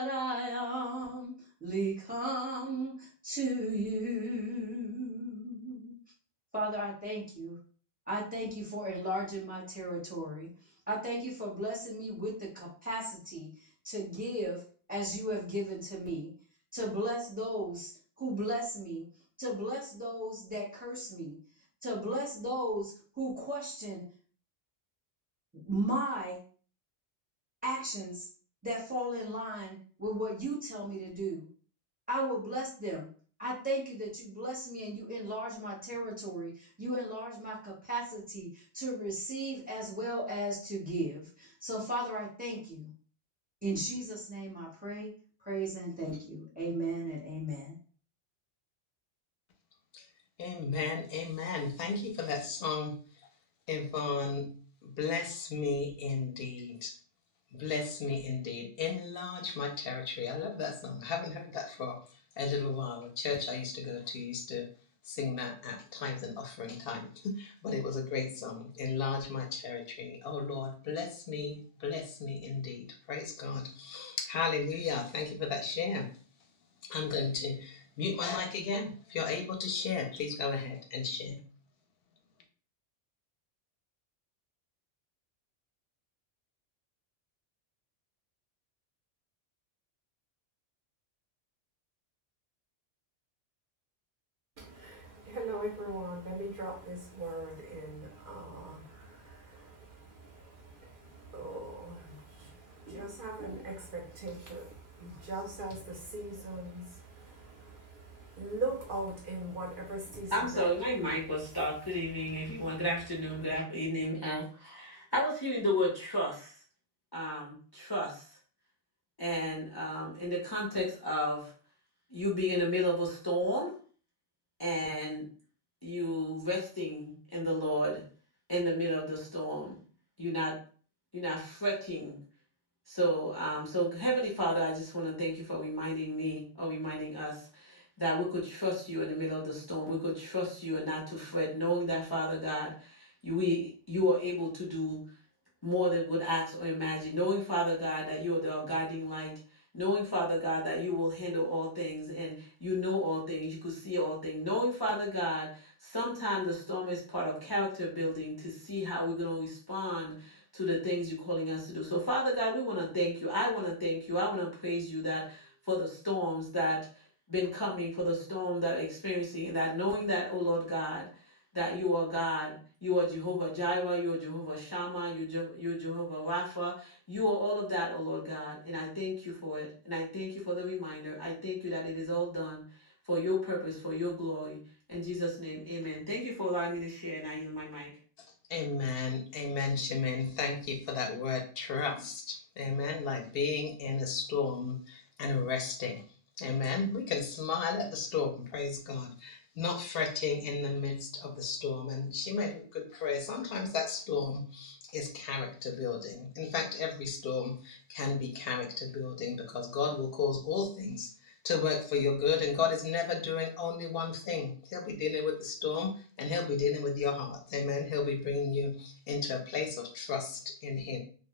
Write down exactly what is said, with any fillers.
I humbly come to you. Father, I thank you. I thank you for enlarging my territory. I thank you for blessing me with the capacity to give as you have given to me, to bless those who bless me, to bless those that curse me, to bless those who question my actions that fall in line with what you tell me to do. I will bless them. I thank you that you bless me and you enlarge my territory. You enlarge my capacity to receive as well as to give. So, Father, I thank you. In Jesus' name I pray, praise, and thank you. Amen and amen. Amen. Amen. Thank you for that song, Yvonne. Bless me indeed. Bless me indeed. Enlarge my territory. I love that song. I haven't heard that for a little while. The church I used to go to used to sing that at tithes and offering time. But it was a great song. Enlarge my territory. Oh Lord, bless me, bless me indeed. Praise God. Hallelujah. Thank you for that share. I'm going to mute my mic again. If you're able to share, please go ahead and share. Hello everyone, let me drop this word in uh, oh, just have an expectation, just as the seasons look out in whatever season. I'm sorry, my mic was stuck. Good evening everyone, good afternoon, good evening. Um, I was hearing the word trust, um, trust, and um, in the context of you being in the middle of a storm and you resting in the Lord in the middle of the storm. You're not you're not fretting. So um so Heavenly Father, I just want to thank you for reminding me or reminding us that we could trust you in the middle of the storm. We could trust you and not to fret, knowing that, Father God, you we you are able to do more than would ask or imagine, knowing, Father God, that you are the guiding light, knowing, Father God, that you will handle all things and you know all things, you could see all things, knowing, Father God, sometimes the storm is part of character building to see how we're going to respond to the things you're calling us to do. So, Father God, we want to thank you. I want to thank you. I want to praise you that for the storms that been coming, for the storms that are experiencing, that knowing that, oh Lord God, that you are God, you are Jehovah Jireh, you are Jehovah Shammah, you are Je- Jehovah Rapha, you are all of that, oh Lord God, and I thank you for it, and I thank you for the reminder. I thank you that it is all done for your purpose, for your glory. In Jesus' name, amen. Thank you for allowing me to share, and I yield my mic. Amen. Amen, Shemin. Thank you for that word, trust. Amen. Like being in a storm and resting. Amen. We can smile at the storm, praise God, not fretting in the midst of the storm. And she made a good prayer. Sometimes that storm is character building. In fact, every storm can be character building because God will cause all things to work for your good. And God is never doing only one thing. He'll be dealing with the storm and he'll be dealing with your heart. Amen. He'll be bringing you into a place of trust in him.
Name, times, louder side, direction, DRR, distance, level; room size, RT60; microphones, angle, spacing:
voice 1, 0.0-1.3 1.6-5.9 6.5-7.6 8.1-10.5 10.9-13.5 13.8-14.6 14.9-16.3 16.7-17.9 18.2-19.1 19.4-21.4 21.8-24.0 25.5-26.4 27.6-28.3 28.6-31.5 32.1-33.1 33.4-42.9 43.6-45.1 45.5-47.8, right 1 dB, 10° right, -4 dB, 0.6 m, -35 dB
voice 2, 50.4-53.0 53.7-56.9 57.5-62.0 62.4-64.7 65.1-76.1 76.9-81.5 188.5-196.0 196.4-221.0, left 5 dB, 65° left, 4 dB, 0.7 m, -34 dB
voice 3, 94.6-99.8 100.2-100.4 100.8-100.9 101.3-110.6, right 2 dB, 55° right, 0 dB, 0.6 m, -40 dB
voice 4, 110.3-116.5 117.1-118.3 119.2-121.5 122.1-123.7 124.6-125.3 125.8-128.0 128.5-129.8 130.2-130.6 131.1-132.2 132.9-145.0 145.6-149.4 149.7-166.9 167.3-171.1 171.5-182.6 183.1-184.6 184.9-187.9, equal, 40° left, -4 dB, 0.3 m, -32 dB
2.1 x 2.0 x 2.9 m, 0.41 s
omnidirectional pair, 1.2 m